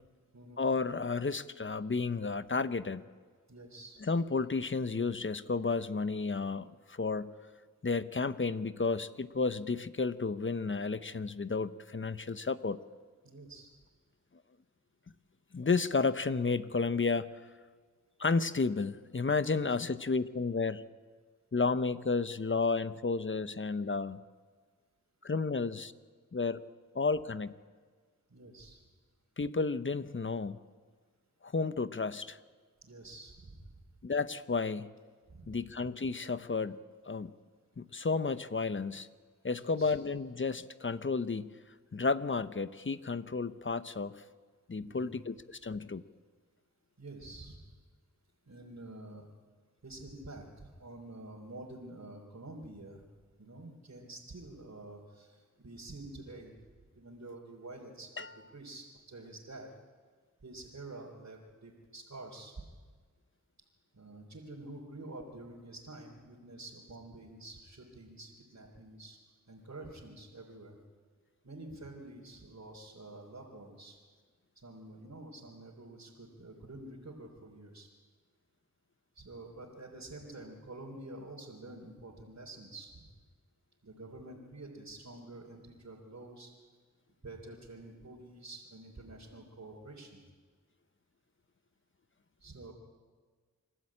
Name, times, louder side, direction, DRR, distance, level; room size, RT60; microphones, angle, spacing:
voice 1, 0.6-3.0 4.0-7.3 7.8-12.8 15.5-17.3 18.2-20.8 21.5-24.2 25.2-25.9 26.3-26.6 26.9-27.5 29.4-30.6 31.4-32.4 34.0-34.9 35.5-36.8 37.1-37.3 37.8-39.1 39.4-41.5 41.9-44.2 44.7-46.0 58.2-58.3, left 4 dB, 35° left, 13 dB, 0.9 m, -32 dB
voice 2, 3.5-4.0 13.2-13.7 19.5-19.6 28.3-28.8 32.8-33.8 35.3-35.6 39.6-40.0 44.8-45.2 47.0-47.6 48.5-49.3 49.8-53.0 53.4-56.5 56.9-59.7 60.4-62.6 63.9-69.2 69.5-70.8 71.4-74.0 74.6-77.9 79.1-83.1 83.8-86.5 87.2-90.2 92.4-92.7, right 2 dB, 55° right, -4 dB, 3.7 m, -48 dB
27.0 x 12.5 x 8.7 m, 1.5 s
cardioid pair, 40°, 33 cm